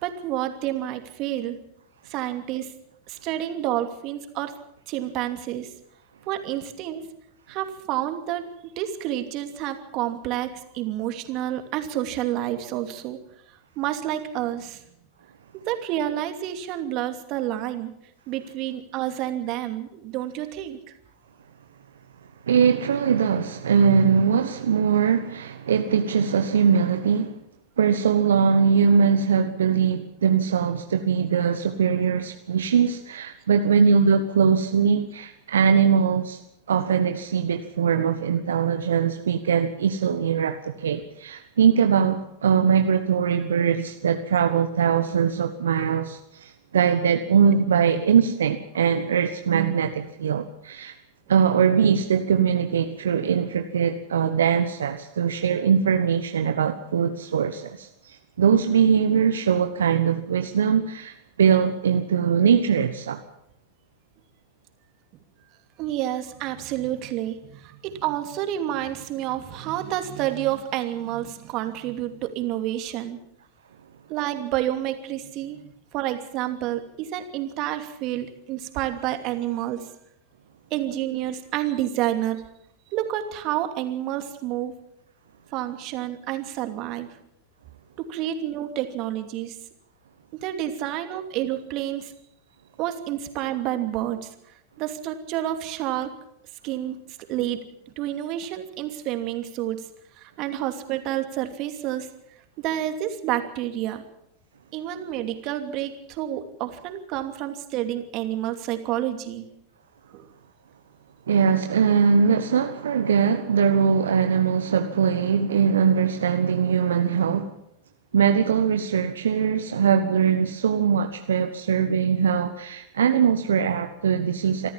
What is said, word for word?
But what they might feel, scientists studying dolphins or chimpanzees, for instance, have found that these creatures have complex emotional and social lives also, much like us. That realization blurs the line between us and them, don't you think? It truly does. And what's more, it teaches us humility. For so long, humans have believed themselves to be the superior species, but when you look closely, animals often exhibit form of intelligence we can easily replicate. Think about uh, migratory birds that travel thousands of miles, guided only by instinct and Earth's magnetic field, uh, or bees that communicate through intricate uh, dances to share information about food sources. Those behaviors show a kind of wisdom built into nature itself. Yes, absolutely. It also reminds me of how the study of animals contribute to innovation. Like biomimicry, for example, is an entire field inspired by animals, engineers, and designers. Look at how animals move, function, and survive to create new technologies. The design of aeroplanes was inspired by birds. The structure of shark skins led to innovations in swimming suits and hospital surfaces that resist bacteria. Even medical breakthrough often come from studying animal psychology. Yes, and let's not forget the role animals have played in understanding human health. Medical researchers have learned so much by observing how animals react to diseases.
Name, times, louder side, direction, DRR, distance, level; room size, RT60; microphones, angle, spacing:
voice 1, 0.0-1.6 2.1-2.7 3.1-4.5 4.9-5.7 6.3-7.0 7.5-8.5 8.8-13.2 13.8-14.8 15.7-17.9 18.3-20.8 65.8-73.2 74.1-75.6 75.9-79.9 80.7-82.4 82.9-84.7 85.5-87.1 88.0-89.6 90.4-92.1 92.8-94.3 94.8-96.1 96.6-97.0 97.3-97.6 97.9-99.8 100.2-102.1 102.6-104.0 104.7-109.4 110.1-110.3, right 12 dB, 45° right, 7 dB, 2.7 m, -29 dB
voice 2, 22.5-27.4 27.8-36.4 36.7-51.0 51.3-63.2 111.3-117.5 118.1-124.7, right 7 dB, 75° right, 7 dB, 1.2 m, -21 dB
26.0 x 13.5 x 7.4 m, 0.78 s
figure-of-eight pair, 90°, 0 cm